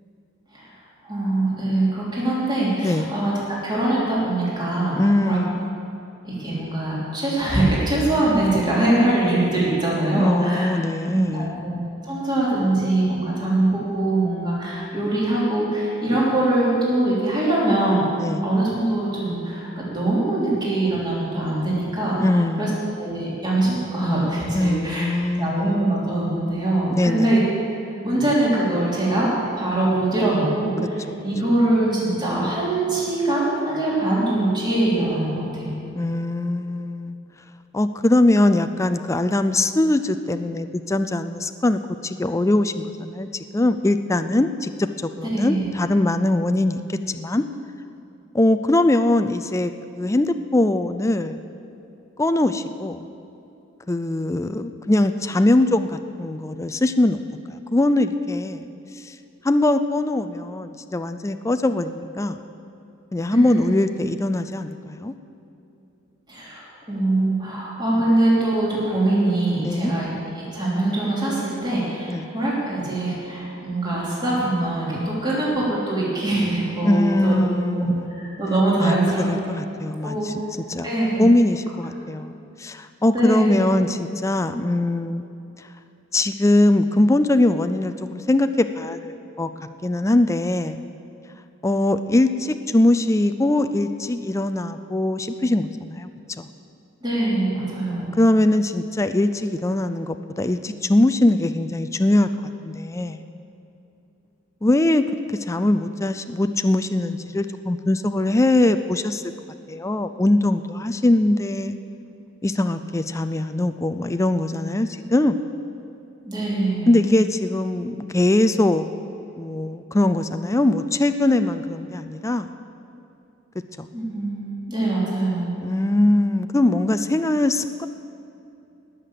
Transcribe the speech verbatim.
어 네. 그렇긴 한데 네. 어 제가 결혼했다 보니까 음. 이게 뭔가 최소한 최소한의 제가 해야 할 일들이 있잖아요. 어 네. 뭔가 뭐 청소하든지 뭔가 장 보고 뭔가 요리하고 이런 거를 또 이렇게 하려면 네. 어느 정도 좀 그러니까 너무 늦게 일어나면 또 안 되니까 음. 그래서 이제 양식국가가 이제 음. 나오는 거였는데요. 네네. 근데 문제는 그걸 제가 바로 못 일어나고 그쵸, 그쵸. 이거를 진짜 한 시간, 한 시간 반 정도 뒤에 일어나는 것 같아요. 음. 어 그러면 약간 그 알람 스누즈 때문에 늦잠 자는 습관을 고치기 어려우신 거잖아요 지금 일단은 직접적으로는. 네. 다른 많은 원인이 있겠지만. 어 그러면 이제 그 핸드폰을 꺼 놓으시고 그 그냥 자명종 같은 거를 쓰시면 어떨까요? 그거는 이렇게 한 번 꺼 놓으면 진짜 완전히 꺼져 버리니까 그냥 한 번 울릴 때 음. 일어나지 않을까요? 어. 아 근데 또 좀 고민이 네. 제가 이 자명종을 샀을 때 네. 뭐랄까 이제 뭔가 쓰다 보면 이게 또 끄는 법을 또 익히게 되고 또 또 음. 또 너무 아 그럴 것 같아요. 마 자연스럽고 진 진짜 예. 고민이실 것 같아요. 어 네. 그러면 진짜 음 지금 근본적인 원인을 쪼끔 생각해 봐야 될 것 같기는 한데 어 일찍 주무시고 일찍 일어나고 싶으신 거잖아요. 그쵸? 네. 맞아요. 그러면은 진짜 일찍 일어나는 것보다 일찍 주무시는 게 굉장히 중요할 것 같은데 왜 그렇게 잠을 못 자시 못 주무시는지를 쪼끔 분석을 해 보셨을 것 같아요. 운동도 하시는데 이상하게 잠이 안 오고 막 이런 거잖아요 지금. 근데 네. 이게 지금 계속 뭐 그런 거잖아요. 뭐 최근에만 그런 게 아니라. 그쵸? 음. 네. 맞아요. 음. 그럼 뭔가 생활 습관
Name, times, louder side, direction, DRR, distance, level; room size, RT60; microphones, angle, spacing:
voice 1, 1.0-3.3 3.6-4.9 5.2-5.4 6.2-10.7 11.1-11.8 12.0-18.0 18.4-22.2 22.6-22.7 23.0-25.1 25.4-27.4 28.0-29.3 29.6-30.7 31.2-35.7 45.3-45.8 63.3-63.7 66.3-77.4 77.8-77.9 78.2-79.3 80.0-80.3 80.8-81.2 83.1-83.6 97.0-98.1 116.2-117.0 123.9-125.5, right 2 dB, 20° right, -6 dB, 3.4 m, -22 dB
voice 2, 5.0-5.7 10.1-11.6 18.2-18.5 22.2-22.9 24.5-25.8 26.9-27.4 35.9-37.2 37.7-43.3 43.5-46.8 47.1-47.4 48.3-51.4 52.2-53.1 53.9-57.2 57.5-58.7 59.0-59.1 59.4-62.4 63.1-65.1 69.6-69.9 72.1-72.3 76.8-78.1 78.8-80.4 80.7-80.9 81.2-82.3 82.6-85.2 86.1-89.5 89.8-90.8 91.6-96.1 96.4-96.5 98.2-102.3 102.6-103.2 104.6-109.2 109.7-111.8 112.4-115.4 116.9-118.9 119.4-122.5 123.8-123.9 125.6-127.9, left 1 dB, 15° left, 10 dB, 0.4 m, -21 dB
20.0 x 6.6 x 7.6 m, 2.9 s
head